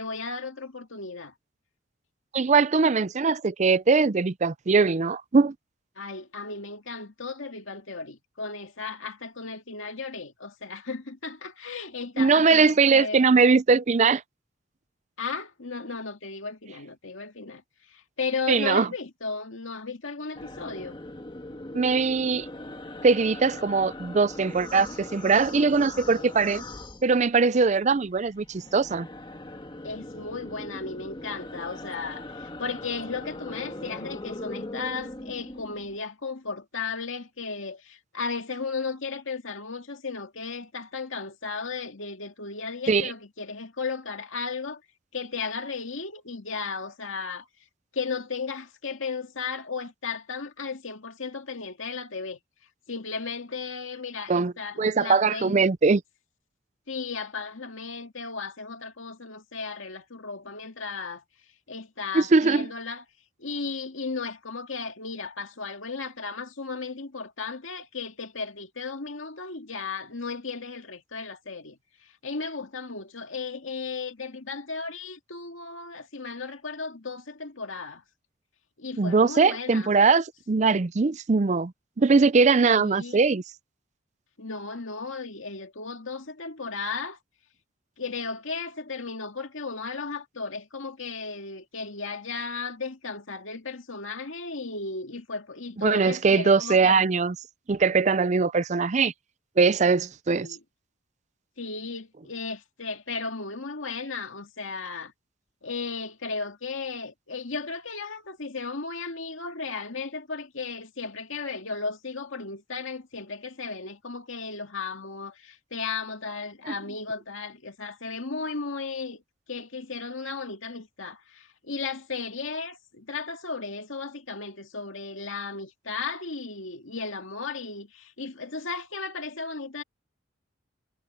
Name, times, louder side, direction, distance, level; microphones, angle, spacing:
voice 1, 0.0-1.3 6.0-13.3 15.2-17.6 17.9-21.0 22.9-23.1 29.8-44.8 45.1-47.5 47.9-52.4 52.9-55.6 56.9-61.2 61.7-63.0 63.4-71.8 72.2-78.0 78.8-79.9 82.6-83.3 84.4-87.2 88.0-97.1 100.4-100.6 101.6-105.1 105.6-119.2 119.5-129.8, left 4 dB, 80° left, 2.2 m, -35 dB
voice 2, 2.3-5.5 12.2-14.2 18.5-18.9 21.7-22.5 23.0-26.6 27.0-29.1 42.9-43.1 54.3-54.5 54.8-56.0 62.1-62.7 79.0-81.7 82.0-83.4 95.8-97.4 97.7-99.1 99.6-100.5 116.7-116.8, right 4 dB, 35° right, 0.4 m, -21 dB
sound 1, 20.3-27.7 28.0-36.0, left 1 dB, 25° left, 1.5 m, -40 dB
head